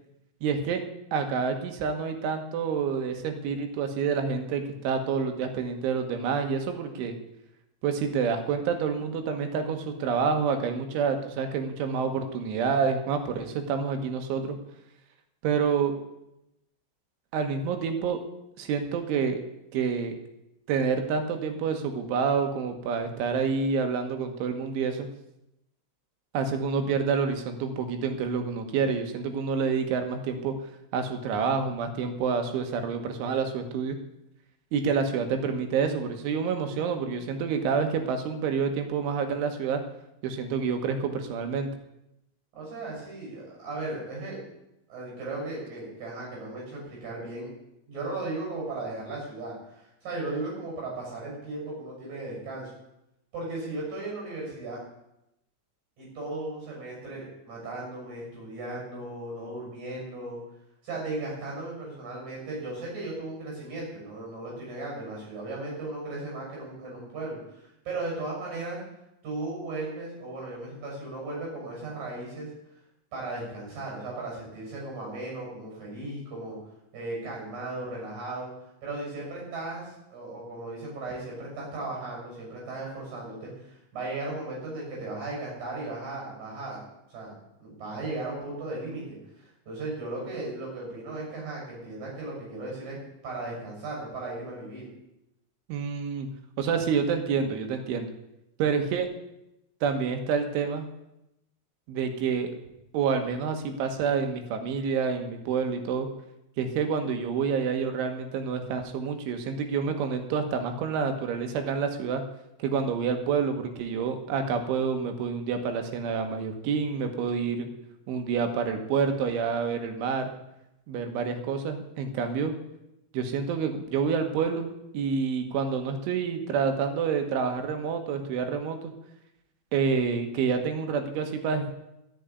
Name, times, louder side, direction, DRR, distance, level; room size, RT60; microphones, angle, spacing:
voice 1, 0.4-0.8 1.1-7.1 7.8-14.6 15.4-16.0 17.3-18.2 18.6-19.4 19.7-20.2 20.7-25.1 26.3-30.6 30.9-34.0 34.7-39.8 40.2-41.7 95.7-96.3 96.6-98.1 98.6-99.1 99.8-100.9 101.9-102.5 102.9-106.1 106.6-112.2 112.6-117.7 118.1-120.3 120.9-122.5 123.1-128.9 129.7-131.7, right 6 dB, 90° right, 5 dB, 3.8 m, -28 dB
voice 2, 42.5-44.4 44.9-47.5 47.9-52.7 53.3-54.8 56.0-60.4 60.8-68.8 69.2-72.5 73.1-76.6 76.9-78.5 78.8-86.8 87.1-93.0 93.2-94.9, right 2 dB, 50° right, -3 dB, 8.3 m, -36 dB
12.5 x 7.1 x 9.3 m, 0.87 s
omnidirectional pair, 5.3 m